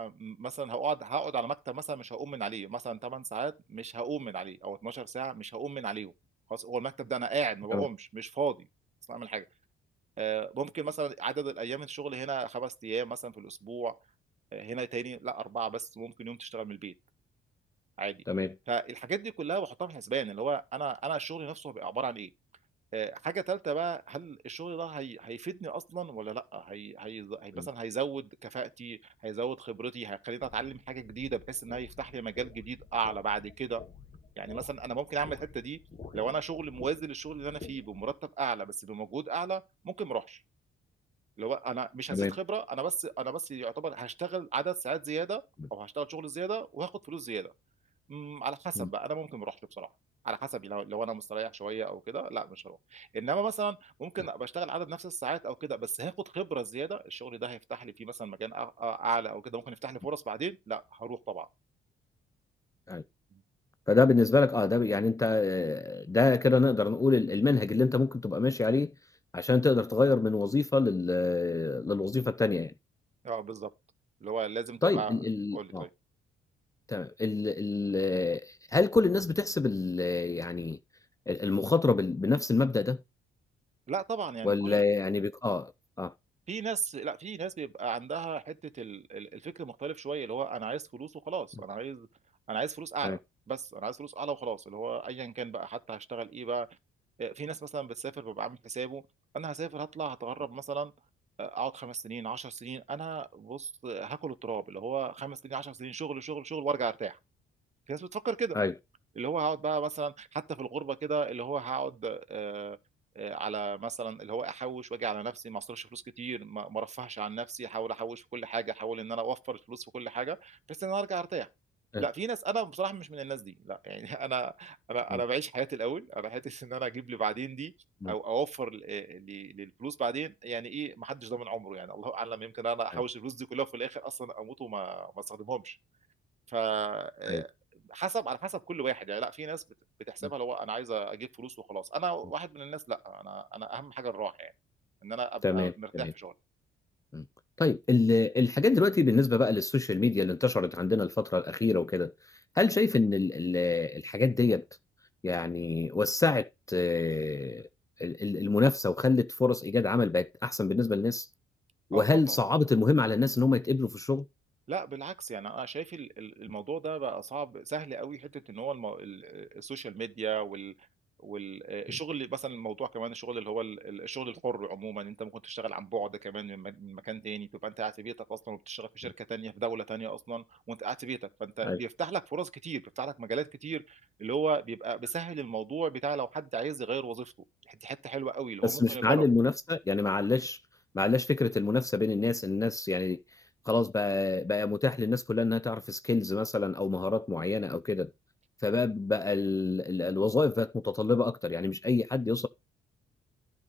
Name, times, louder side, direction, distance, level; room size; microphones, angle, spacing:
voice 1, 0.0-6.1 6.5-8.6 9.1-9.4 10.2-14.0 14.5-16.9 18.0-18.2 18.7-22.3 22.9-33.8 34.4-35.8 36.1-40.4 41.4-45.4 45.7-47.5 48.1-49.9 50.2-61.5 63.3-63.4 73.2-73.7 74.2-75.2 75.5-75.9 83.9-84.8 86.5-92.1 92.5-93.2 93.5-96.7 97.2-99.0 99.3-100.9 101.4-107.2 107.9-108.6 109.2-112.8 113.2-121.5 122.0-127.7 128.1-135.8 136.5-137.5 137.9-139.6 140.1-144.5 145.0-146.3 161.9-162.4 164.7-170.7 171.2-187.3 187.7-189.2, right 5 dB, 35° right, 0.8 m, -35 dB
sound 1, 30.4-38.1, left 5 dB, 35° left, 1.3 m, -50 dB
voice 2, 63.9-68.9 69.3-72.7 74.8-75.9 76.9-80.8 81.3-83.0 84.4-85.7 86.0-86.1 93.0-93.2 108.5-108.7 121.9-122.0 125.1-125.2 128.0-128.1 132.9-133.0 137.3-137.4 140.2-140.3 145.4-146.1 147.1-147.2 147.6-152.1 152.6-154.6 155.2-157.7 158.0-161.3 161.9-164.3 179.0-179.1 181.6-181.8 188.6-190.6 190.9-193.2 193.7-198.1 198.6-202.5, left 3 dB, 15° left, 0.4 m, -27 dB
11.0 x 4.1 x 5.0 m
cardioid pair, 90°, 20 cm